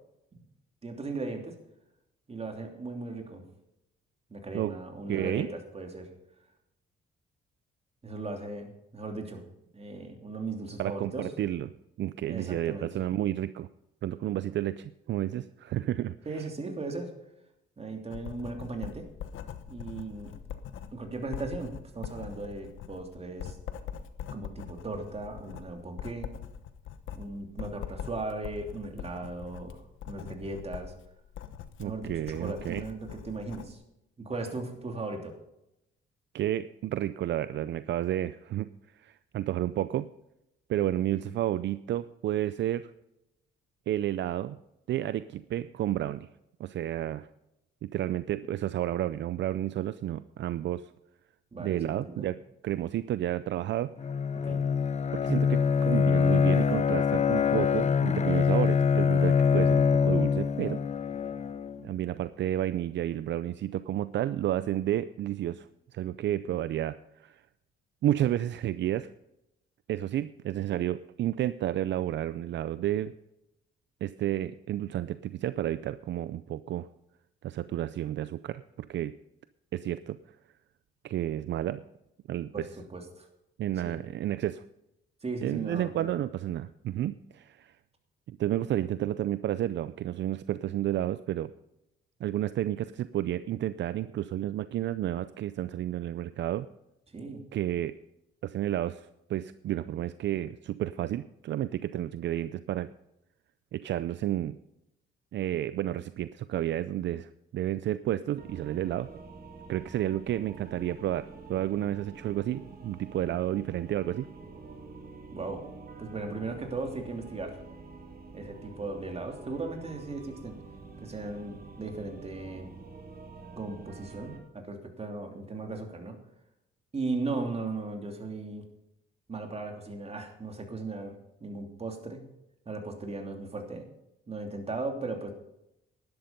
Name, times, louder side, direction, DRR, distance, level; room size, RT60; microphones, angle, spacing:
voice 1, 0.8-1.6 2.3-3.4 4.3-6.1 8.0-9.4 9.7-11.3 12.3-12.9 16.3-17.1 17.8-19.1 19.7-20.3 20.9-23.6 24.3-26.3 27.1-30.9 31.8-33.8 34.2-35.4 51.5-52.3 54.4-54.7 82.5-83.3 83.8-84.0 85.2-86.2 97.1-97.4 115.3-115.6 116.0-117.6 118.3-120.6 121.0-122.7 123.6-126.2 126.9-128.6 129.3-131.1 131.4-132.2 132.7-133.9 134.3-135.3, right 3 dB, 30° right, 4 dB, 3.0 m, -37 dB
voice 2, 5.1-5.5 10.8-11.7 12.0-13.7 14.0-16.4 31.8-32.8 36.3-40.1 40.7-42.9 43.9-44.6 44.9-46.3 46.6-47.3 47.8-50.9 51.6-52.4 52.6-53.9 55.1-60.8 61.8-67.4 68.0-69.1 69.9-73.1 74.0-76.9 77.4-79.1 79.7-80.4 81.0-81.8 82.3-82.7 83.6-84.6 85.4-87.7 88.3-91.5 92.2-96.7 97.5-97.9 98.4-102.9 103.7-104.6 105.3-109.1 109.7-114.3, right 12 dB, 65° right, 15 dB, 0.5 m, -31 dB
Writing, 18.1-33.7, left 9 dB, 80° left, 1.2 m, -42 dB
Bowed string instrument, 54.0-61.8, left 6 dB, 35° left, 0.7 m, -24 dB
sound 1, 108.4-124.4, right 4 dB, 50° right, 3.5 m, -47 dB
11.5 x 11.5 x 5.3 m, 0.86 s
cardioid pair, 90°, 20 cm